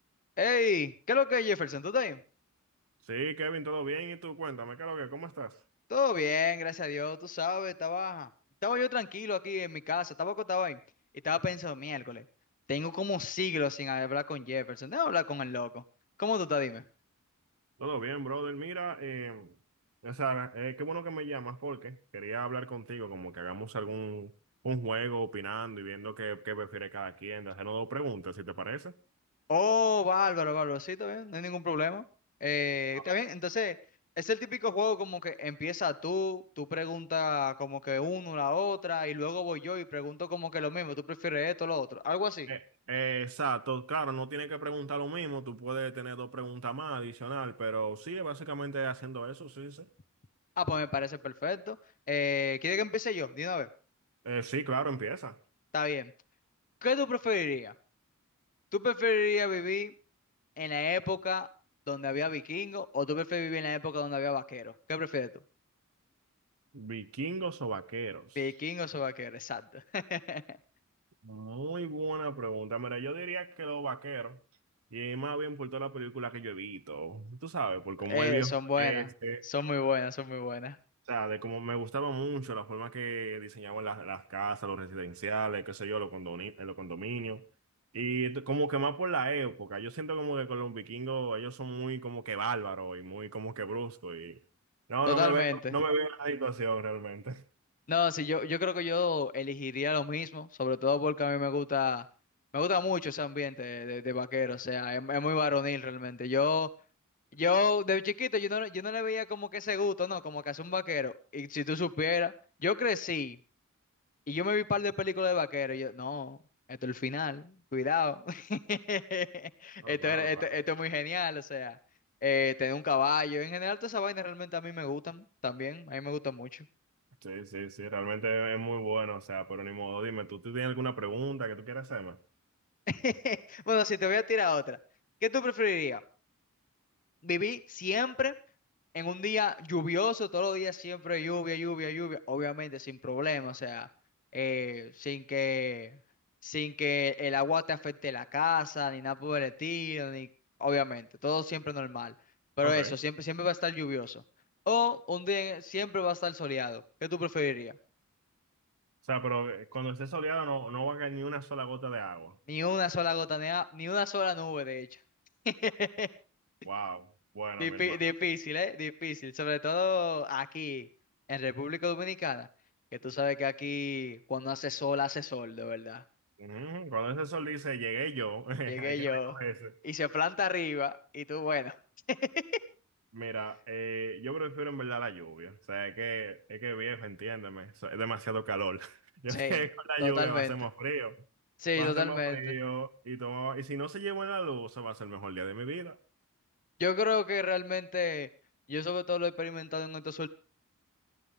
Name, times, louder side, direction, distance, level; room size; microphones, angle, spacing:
voice 1, 0.4-2.2 5.9-8.3 8.6-10.8 11.2-12.2 12.7-15.8 16.2-16.8 29.5-32.0 32.4-33.8 34.2-42.5 50.6-51.8 52.1-53.7 55.7-56.1 56.8-57.7 58.7-59.9 60.6-61.5 61.9-65.3 68.4-70.6 78.1-79.1 79.4-80.8 95.1-95.7 97.9-102.1 102.5-106.7 107.3-112.3 112.6-113.4 114.3-116.4 116.7-121.8 122.2-126.6 132.9-134.8 135.2-136.0 137.2-138.3 138.9-143.9 144.3-146.0 146.4-150.3 150.6-152.1 152.6-154.2 154.7-157.7 162.5-164.9 165.5-166.1 167.6-170.9 171.3-172.5 173.0-176.0 178.7-179.3 179.8-181.8 182.1-182.3 189.3-189.6 190.0-190.5 191.6-192.4 196.8-198.3 198.7-200.3, left 5 dB, 40° left, 0.9 m, -31 dB
voice 2, 3.1-5.5 17.8-19.5 20.0-24.3 24.6-28.9 32.9-33.1 42.5-42.6 42.9-49.9 54.2-55.4 66.7-68.4 71.2-74.4 74.9-79.4 81.1-87.4 87.9-94.4 94.9-97.4 119.8-120.4 127.2-132.2 152.6-152.9 159.1-162.3 166.6-167.1 167.3-168.0 176.4-179.8 183.1-191.2 191.8-196.0, right 4 dB, 85° right, 1.0 m, -35 dB
21.0 x 15.5 x 3.5 m
head